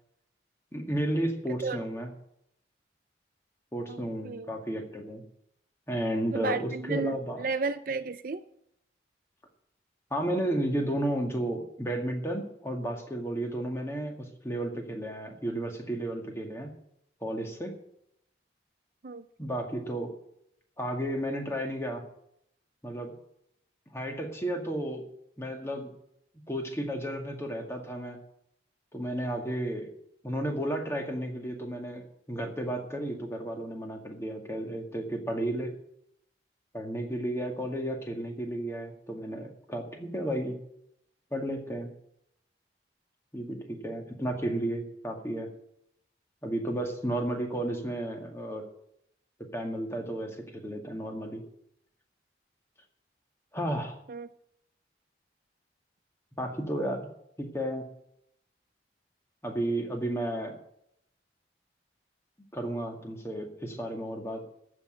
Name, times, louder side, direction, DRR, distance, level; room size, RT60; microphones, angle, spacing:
voice 1, 0.7-2.1 3.7-5.2 5.9-7.4 10.1-16.7 17.2-17.7 19.4-20.1 20.8-22.0 22.8-23.1 23.9-25.0 25.4-25.9 26.5-28.2 28.9-29.9 30.2-35.7 36.7-40.6 41.3-41.9 43.3-45.5 46.4-48.6 49.5-51.4 53.5-53.9 56.4-57.1 57.4-57.9 59.4-60.6 62.5-64.4, right 1 dB, 15° left, 2 dB, 2.0 m, -33 dB
voice 2, 3.9-4.5 6.3-8.4 19.0-19.6 54.1-54.3, right 4 dB, 50° right, 11 dB, 0.5 m, -34 dB
14.5 x 6.2 x 9.3 m, 0.75 s
head